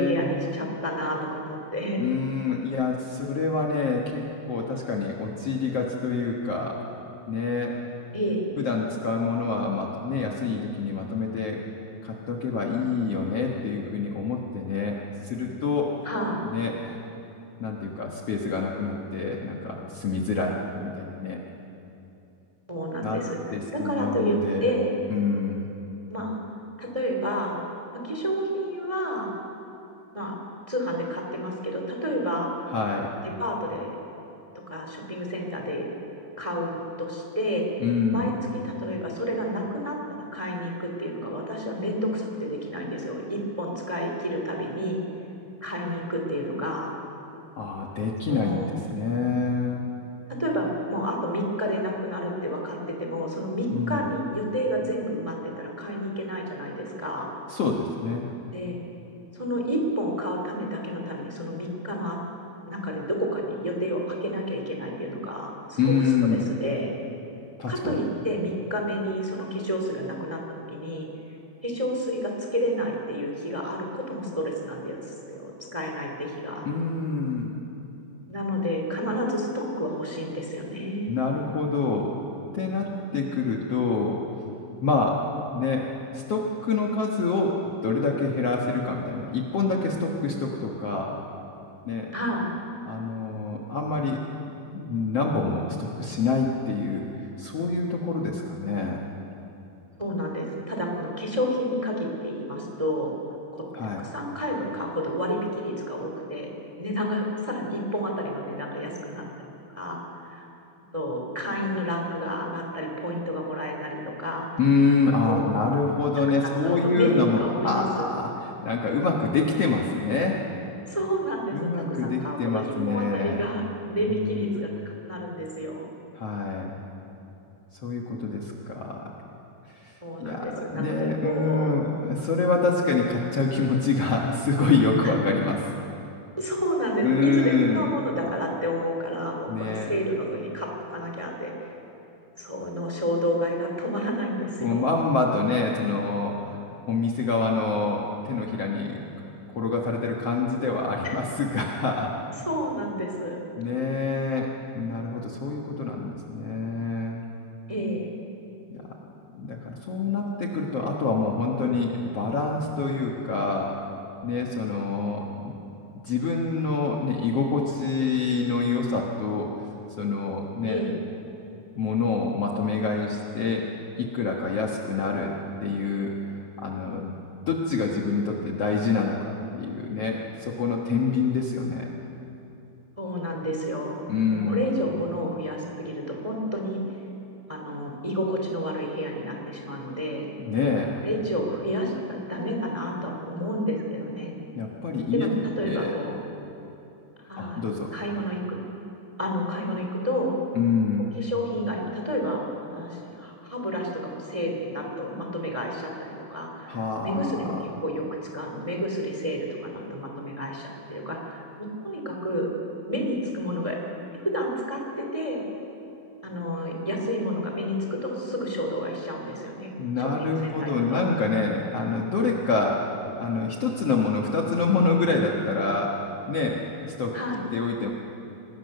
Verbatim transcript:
エアにしちゃったなとか思っうて。ーん、いや、それはね、結構確かに陥りがちというか、ね、ええ。普段使うものは、ま、ね、安い時にまとめて買っておけばいいよねっていう風に思ってね、すると、はい。ね、なんていうか、スペースがなくなって、なんか住みづらいみたいなね、そうなんです。なってしだからといっまうので、て、うん、まあ、例えば、ま、化粧品は、まあ、通販で買ってますけど、例えば、はい。デパートでとかショッピングセンターで買うとして、うん。毎月例えばそれがなくなったら買いに行くっていうのが私はめんどくさくてできないんですよ。いっぽん使い切るたびに買いに行くっていうのが、ああ、できないんでもすね。う、例えばもうあとみっかでなくなるって分かってても、その3うん。日に予定が全部埋まってたら買いに行けないじゃないですか。そうですね。で、そのいっぽん買うためだけのためにそのみっかのあ中でどこかに予定を空けなきゃいけないっていうのがすうーごくストレん、スで、かといっ確かに。てみっかめにその化粧水がなくなった時に、化粧水がつけれないっていう日があることもストレスなんですよ、使えないって日が。うーん、なので、必ずストックは欲しいんですよね。なるほど。ってなってくると、まあ、ね、ストックの数をどれだけ減らせるかみたいな、いっぽんだけストックしとくとか、ね、はい。あの、あんまり何本もストックしないっていう、そういうところですかね。そうなんです。ただこの化粧品に限って言いますと、こうたはい。くさん買えば買うほど割引率が多くて、値段がさらにいっぽんあたりの値段が安くなったりとか、あと会員のランクが上がったり、ポイントがもらえたりとか、うーん、ああ、こう、なるほどね。たくさん買そううというのも、便利には思います。ああ、なんかうまくできてますね。そうなんです。たうまくくさん買うといっできてますぽんあたりね。が値引き率が高くなるんですよ。はい。そういうことですか。そういや、なんです。なのでね、こうーん、それは確かに買っちゃう気持ちがすごいよくわかります。そうなんでうす。いずれ使うーん、ものだからって思うから、もうこのね。セールの時に買っとかなきゃって、その衝動買いが止まらないんですもうまよ。んまとね、その、お店側の手のひらに転がされてる感じではありますが、そうなんです。ね、なるほど、そういうことなんですね。ええ、いや、だからそうなってくると、あとはもう本当にバランスというか、ね、その、自分のね、居心地の良さと、そのね、ええ、ものをまとめ買いして、いくらか安くなるっていう、あの、どっちが自分にとって大事なのかっていうね、そこの天秤ですよね。そうなんですよ。うで、これ以ん。上物を増やしすぎると、ほんとに、あの、居心地の悪い部屋になってしまうので、ねこれ以上増やしたらダメかなとは思うんですけどね。え、やっぱりでも家っ例えばてこう、あ、はい、どうぞ。買い物行くあの、買い物行くと、うん。こう化粧品以外にも、例えば、私、は歯ブラシとかもセールになるとまとめ買いしちゃったりとか、目薬も結はあ。構よく使うの、目薬セールとかになるとまとめ買いしちゃったりとか、もうとにかく目につくものが普段使ってて、あの、安いものが目につくとすぐ衝動買いしちゃうんですよね、ショッなピングセンるほど。なター行くと。んかね、あの、どれか、あの、一つのもの、二つのものぐらいだったら、ね、ストックしはい。ておいて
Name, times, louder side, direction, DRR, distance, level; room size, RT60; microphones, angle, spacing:
voice 1, 0.0-2.0 8.1-8.5 16.0-16.4 22.7-23.4 23.7-24.9 26.1-26.4 26.8-27.6 28.0-29.3 30.1-30.4 30.7-32.5 33.4-34.0 34.7-35.9 36.4-37.7 38.1-45.0 45.6-46.9 48.3-48.8 50.3-57.3 58.5-58.8 59.3-62.2 62.7-65.9 66.2-67.0 67.7-70.4 70.7-71.1 71.6-76.7 78.3-81.1 92.1-92.5 100.0-103.1 103.5-103.6 104.0-106.5 106.8-110.5 110.9-114.5 115.2-115.6 116.4-118.1 120.9-125.9 130.0-132.0 135.0-135.2 136.4-141.7 142.4-144.8 151.0-151.2 152.4-153.4 157.7-158.1 170.7-170.9 183.0-184.0 184.5-186.8 187.5-190.3 191.0-194.3 195.1-196.2 197.2-197.6 197.9-198.6 199.2-200.3 201.2-212.5 212.9-213.8 214.1-215.4 216.2-219.7 220.2-221.0 227.1-227.4, equal, 10° right, 1 dB, 2.3 m, -30 dB
voice 2, 2.0-6.8 7.3-7.8 8.6-11.6 12.0-15.9 16.4-17.0 17.6-21.4 23.0-23.2 23.5-24.7 25.1-25.6 32.7-33.1 37.8-38.3 47.6-49.8 53.7-54.0 57.5-58.3 65.8-66.5 67.6-68.0 76.7-77.5 81.1-82.2 82.5-84.2 84.8-85.3 85.5-87.6 87.8-91.2 91.8-92.1 92.9-94.2 94.7-99.0 103.7-104.1 114.6-120.4 121.5-123.4 124.1-124.6 126.1-126.7 127.8-129.0 129.7-135.6 137.0-137.9 139.5-139.9 144.6-146.6 146.9-152.1 153.6-157.2 159.3-163.7 164.2-165.5 166.0-169.5 170.0-170.8 171.8-173.7 174.0-175.3 175.6-177.1 177.5-181.9 184.1-184.7 190.4-191.0 194.5-195.3 195.6-196.0 197.4-197.9 200.6-201.1 206.6-207.6 219.8-222.9 223.2-227.1 227.5-227.9, left 4 dB, 55° left, -1 dB, 2.1 m, -26 dB
25.5 x 20.0 x 6.7 m, 2.9 s
omnidirectional pair, 4.2 m